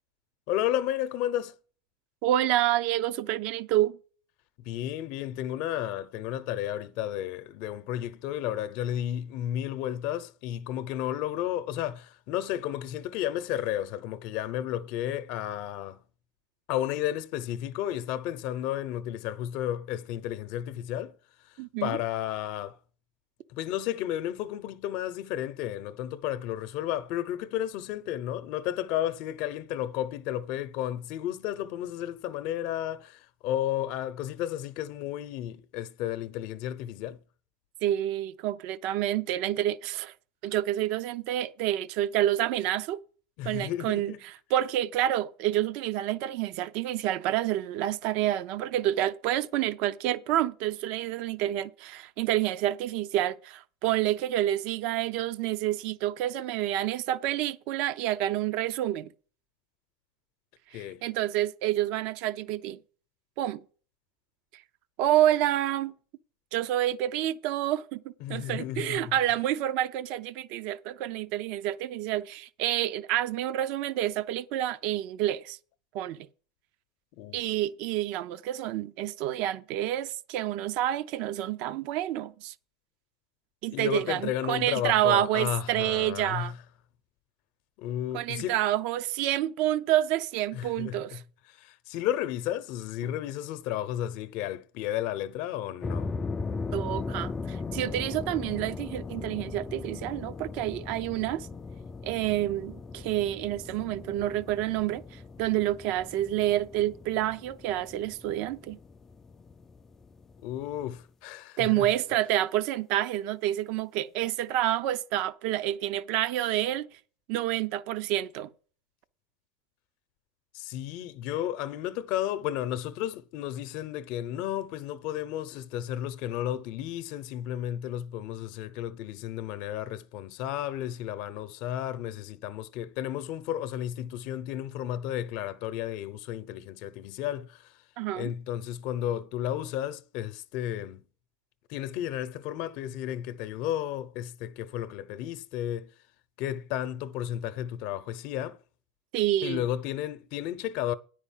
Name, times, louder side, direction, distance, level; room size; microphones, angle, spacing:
voice 1, 0.5-1.6 4.6-16.0 16.7-21.1 21.4-22.8 23.5-37.2 43.4-44.2 60.7-61.0 68.2-69.1 77.2-77.4 83.7-86.5 87.8-88.6 90.5-91.2 91.5-96.1 110.4-111.9 120.5-137.7 138.1-141.0 141.7-145.9 146.4-148.6 149.4-150.9, left 12 dB, 55° left, 0.8 m, -33 dB
voice 2, 2.2-4.0 21.6-22.0 37.8-40.1 40.4-43.0 43.4-44.1 44.5-59.1 60.7-62.8 63.4-63.6 65.0-65.9 66.5-75.6 75.9-76.2 77.3-82.5 83.6-86.5 88.1-91.2 93.0-93.1 96.7-101.5 102.0-108.8 111.6-116.9 117.3-118.5 138.0-138.3 149.1-149.6, right 13 dB, 55° right, 0.7 m, -28 dB
sound 1, 95.8-111.0, left 4 dB, 15° left, 0.4 m, -38 dB
9.8 x 5.0 x 7.3 m
supercardioid pair, 125°, 2 cm